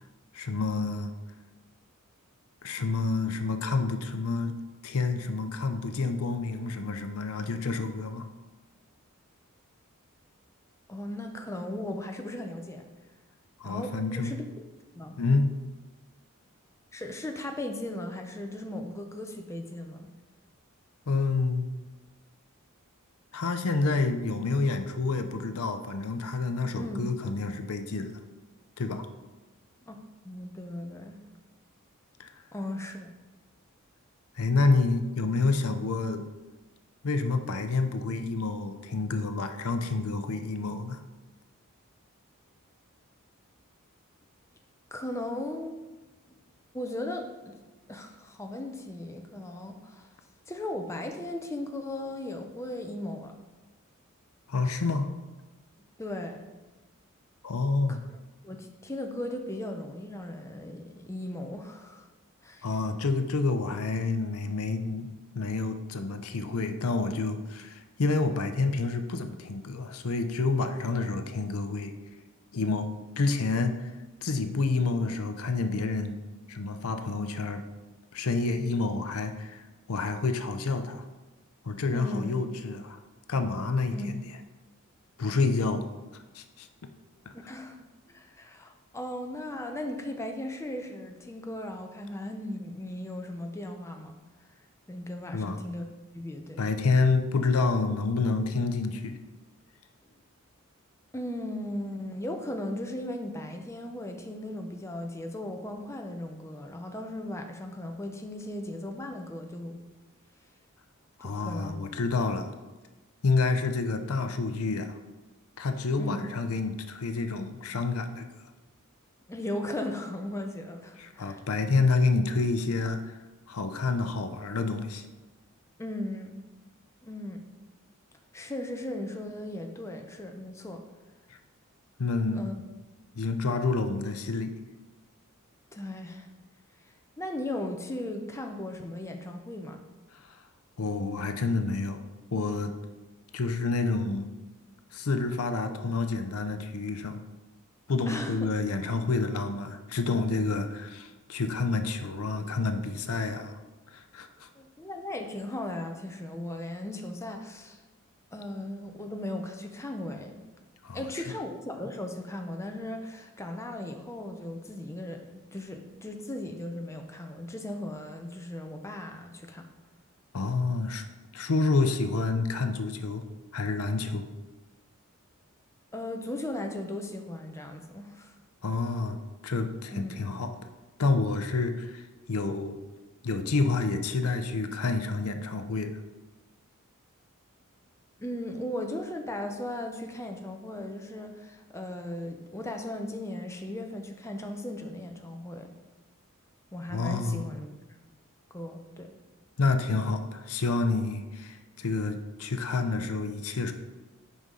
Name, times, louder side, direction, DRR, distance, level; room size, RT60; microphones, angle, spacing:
voice 1, 0.3-1.1 2.6-4.6 4.8-8.3 13.6-14.3 15.2-15.5 21.1-21.7 23.3-28.2 28.8-29.1 32.2-32.3 34.3-36.3 37.0-41.0 54.5-55.1 57.4-58.0 62.6-65.1 65.3-71.9 72.5-72.9 73.2-76.2 76.5-77.6 78.1-81.0 81.6-83.0 83.3-84.2 85.2-85.9 86.3-86.7 87.3-87.4 95.3-95.6 96.6-99.2 111.2-112.5 113.2-114.9 115.6-118.3 121.0-123.2 123.5-125.1 131.3-131.4 132.0-132.4 133.1-134.5 140.1-140.4 140.8-142.0 142.3-142.8 143.3-144.3 144.9-147.2 147.9-153.6 153.9-154.5 160.8-161.2 170.3-171.0 171.3-173.2 173.5-174.3 178.6-180.5 181.0-182.8 183.2-186.0 196.9-197.4 199.6-203.7, left 3 dB, 75° left, 8 dB, 0.6 m, -28 dB
voice 2, 10.9-12.9 13.6-14.5 14.9-15.2 16.9-20.1 26.7-27.1 29.8-30.0 30.2-31.2 32.5-33.1 44.9-45.8 46.7-47.5 47.9-50.1 50.5-53.3 54.6-54.8 56.0-56.4 58.4-62.1 62.4-62.7 81.9-82.5 83.9-84.1 87.3-87.8 88.1-94.1 94.9-95.8 96.1-96.7 101.1-109.8 111.2-112.1 116.0-116.3 119.3-121.4 125.8-126.4 127.0-127.4 128.3-130.8 132.3-132.5 135.7-136.3 137.2-139.8 148.1-148.5 154.5-157.8 158.3-160.4 160.9-169.7 175.9-178.3 179.9-180.1 188.2-195.7 196.7-197.8 198.5-199.1, left 1 dB, 15° left, 3 dB, 0.6 m, -37 dB
8.2 x 5.4 x 3.8 m, 1.2 s
head